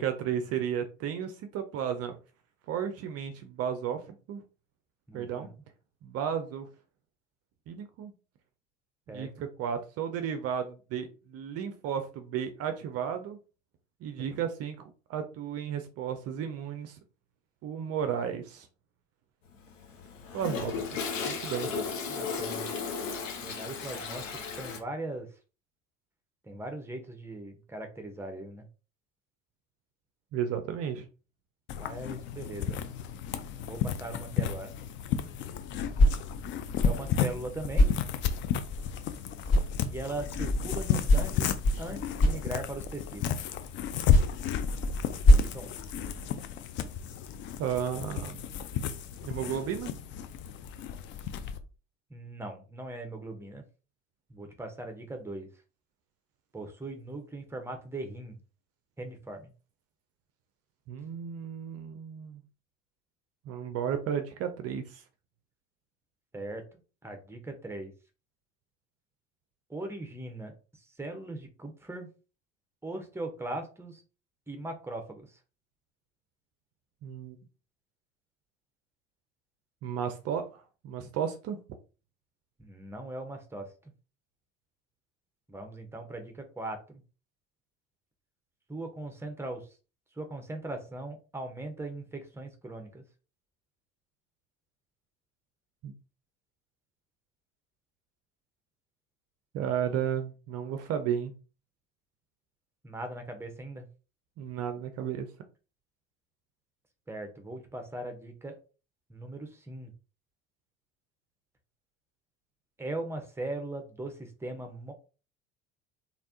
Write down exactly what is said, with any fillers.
Que a três seria: tem o citoplasma fortemente basófico, perdão, basofílico. Dica quatro: sou derivado de linfócito B ativado. E dica cinco: atua em respostas imunes humorais. Plasmógrafo. Muito bem. Na verdade, o plasmógrafo tem várias... Tem vários jeitos de caracterizar ele, né? Exatamente. Mas, beleza. Vou passar uma aqui agora. É uma célula também. E ela circula no sangue antes de migrar para os tecidos. Então, uh, hemoglobina? Não, não é hemoglobina. Vou te passar a dica dois. Possui núcleo em formato de rim, reniforme. Hum, vamos embora para a dica três. Certo. A dica três. Origina células de Kupffer, osteoclastos e macrófagos. Hum. Masto... Mastócito? Não é o mastócito. Vamos então para a dica quatro. Sua, concentra... Sua concentração aumenta em infecções crônicas. Cara, não vou saber, hein? Nada na cabeça ainda? Nada na cabeça. Certo, vou te passar a dica número cinco. É uma célula do sistema mo...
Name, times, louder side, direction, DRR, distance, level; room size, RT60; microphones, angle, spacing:
voice 1, 0.0-2.2 2.7-4.4 5.1-5.5 6.0-6.7 7.7-8.1 9.1-13.4 14.0-14.8 15.1-17.0 17.6-18.7 20.3-21.7 30.3-31.1 47.6-48.5 49.2-49.9 60.9-62.4 63.5-65.0 77.0-77.4 79.8-81.6 95.8-95.9 99.5-101.3 104.4-105.3, right 8 dB, 40° right, 8 dB, 0.5 m, -33 dB
voice 2, 5.1-5.5 9.1-9.3 22.1-22.7 23.4-24.3 24.6-25.3 26.4-28.6 31.8-32.8 33.6-34.8 36.8-37.9 39.8-41.5 41.8-43.3 45.1-45.7 52.1-53.6 54.3-55.5 56.5-58.4 59.0-59.5 66.3-66.6 67.0-67.9 69.7-70.5 71.0-72.1 72.8-74.0 74.5-75.4 82.6-83.7 85.5-87.0 88.7-89.7 90.2-93.0 102.8-103.8 107.1-108.6 109.1-109.9 112.8-114.9, right 2 dB, 5° right, 5 dB, 0.8 m, -39 dB
Toilet flush, 19.5-24.8, left 5 dB, 70° left, 0.8 m, -35 dB
sound 1, 31.7-51.6, left 8 dB, 30° left, 0.4 m, -33 dB
sound 2, 35.9-39.2 39.4-43.0 43.8-46.5, left 1 dB, 50° left, 1.5 m, -26 dB
3.3 x 2.6 x 2.6 m, 0.33 s
figure-of-eight pair, 60°, 39 cm